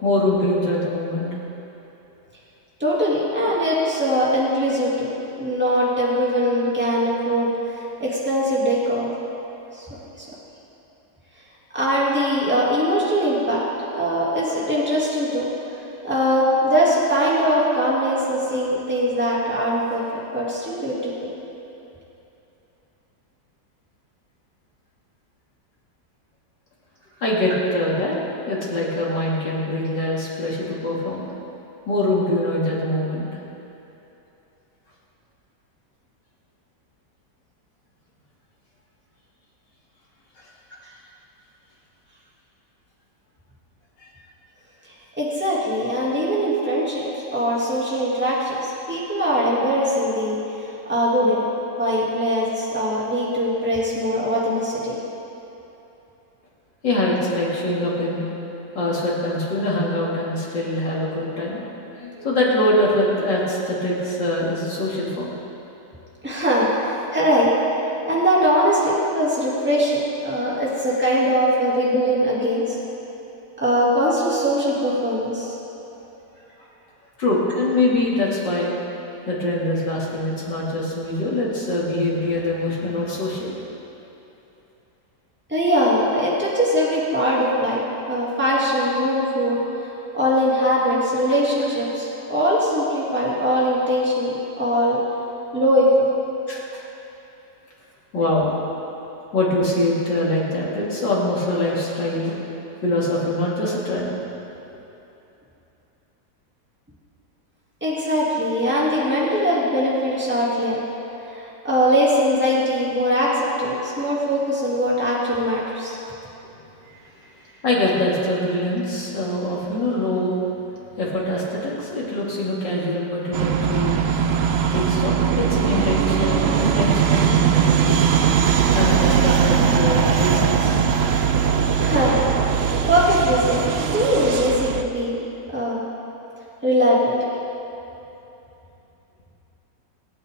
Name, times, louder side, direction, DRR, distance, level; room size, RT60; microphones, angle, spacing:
voice 1, 0.0-1.3 27.2-28.2 28.5-31.3 31.9-33.3 40.4-40.5 44.0-44.1 56.8-58.2 58.7-61.6 61.9-65.3 77.2-78.7 79.3-83.5 96.5-96.8 98.1-98.6 99.3-102.4 102.8-104.2 117.6-120.3 121.0-124.0 124.7-128.1 128.7-130.8, left 1 dB, 90° left, -5 dB, 3.3 m, -23 dB
voice 2, 2.8-7.5 8.0-9.1 9.7-9.9 10.2-10.3 11.7-13.6 13.9-15.5 16.0-21.3 45.2-48.6 48.9-50.4 50.9-51.4 51.8-55.0 66.2-67.5 67.8-72.8 73.6-75.6 85.5-87.8 88.1-89.6 90.1-95.0 95.5-96.1 107.8-110.8 111.3-116.0 131.7-132.2 132.5-135.2 135.5-135.8 136.6-137.1, equal, 5° right, -7 dB, 2.6 m, -21 dB
sound 1, 123.3-134.8, right 8 dB, 70° right, 0.6 m, -20 dB
25.5 x 8.8 x 3.7 m, 3.0 s
omnidirectional pair, 1.9 m